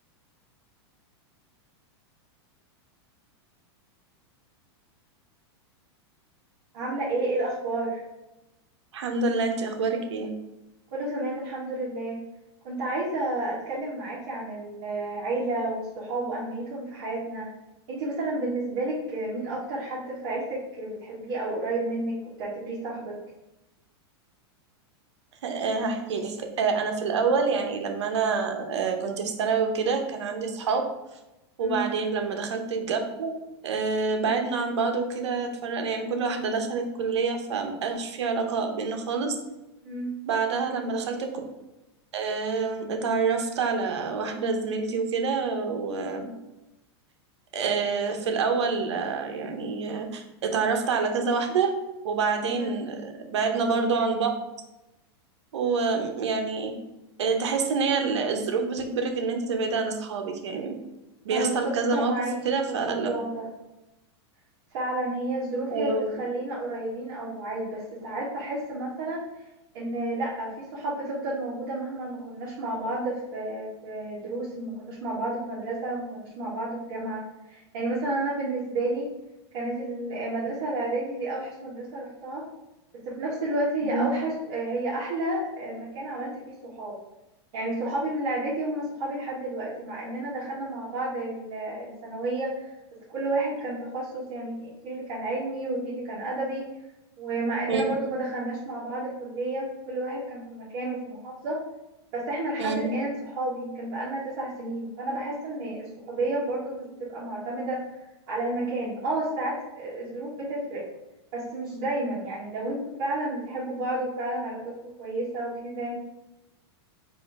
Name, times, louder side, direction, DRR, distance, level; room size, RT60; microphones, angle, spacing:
voice 1, 6.7-8.0 10.9-12.2 12.6-17.5 17.9-23.1 31.6-31.9 39.8-40.1 52.5-52.7 61.3-63.5 64.7-69.4 69.7-77.2 77.5-79.1 79.5-82.4 82.9-86.9 87.5-92.7 93.1-96.7 97.2-101.6 102.1-110.8 111.3-114.7 115.0-115.9, right 2 dB, 55° right, -7 dB, 1.5 m, -31 dB
voice 2, 8.9-10.3 25.4-30.9 31.6-33.3 33.6-39.4 40.3-41.3 42.1-46.3 47.5-51.7 52.0-54.3 55.5-56.8 57.2-60.8 61.2-63.1 65.7-66.1 83.8-84.1 97.7-97.9 102.6-102.9, right 4 dB, 90° right, 5 dB, 0.9 m, -27 dB
4.3 x 2.6 x 4.7 m, 0.97 s
supercardioid pair, 145°, 14 cm